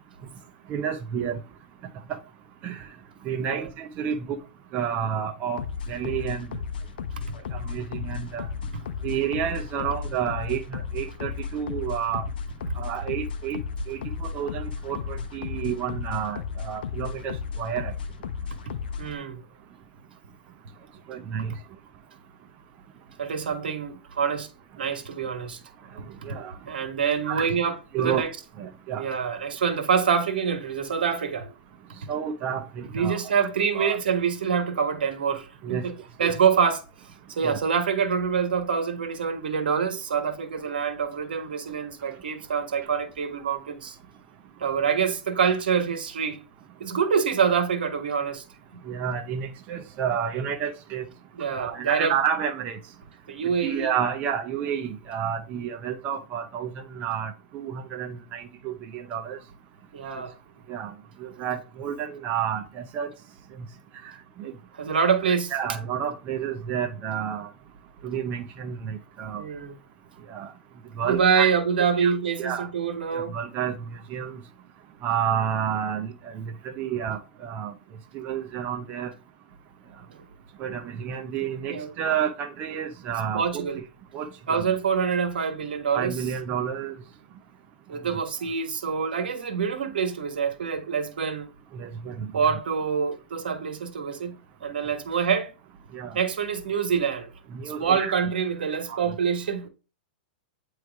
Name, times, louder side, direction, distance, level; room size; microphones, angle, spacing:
voice 1, 0.7-1.4 2.6-2.8 3.2-4.4 4.7-5.6 5.9-6.5 7.5-8.5 9.0-12.2 12.8-13.6 13.9-17.9 21.1-21.5 26.2-26.5 27.3-27.5 27.9-28.2 28.6-29.0 32.1-33.5 33.7-34.0 35.6-35.8 36.2-36.3 37.4-37.6 48.9-51.1 51.5-52.8 53.6-59.4 60.7-60.9 61.2-63.1 64.4-64.5 65.5-67.5 68.0-69.4 70.3-70.5 71.0-71.5 72.0-72.7 73.1-73.7 74.1-74.4 75.0-77.7 78.1-79.1 80.6-83.6 84.1-84.7 85.9-86.9 91.7-92.6 95.9-96.2 97.5-98.1 98.9-99.0, right 8 dB, 35° right, 0.7 m, -30 dB
sound 1, 5.6-19.2, left 6 dB, 75° left, 0.6 m, -34 dB
voice 2, 19.0-19.4 23.2-24.5 24.8-25.6 26.7-28.3 29.0-31.5 32.9-36.8 37.4-43.9 44.6-46.4 46.8-48.4 48.7-48.8 51.3-52.1 53.3-53.9 59.9-60.3 64.7-65.5 69.3-69.7 71.0-73.4 81.7-81.9 83.3-83.8 84.5-86.2 87.9-91.5 92.3-95.5 96.1-97.3 97.8-99.7, right 6 dB, 80° right, 1.5 m, -26 dB
9.1 x 3.2 x 3.5 m
hypercardioid pair, 135°, 5 cm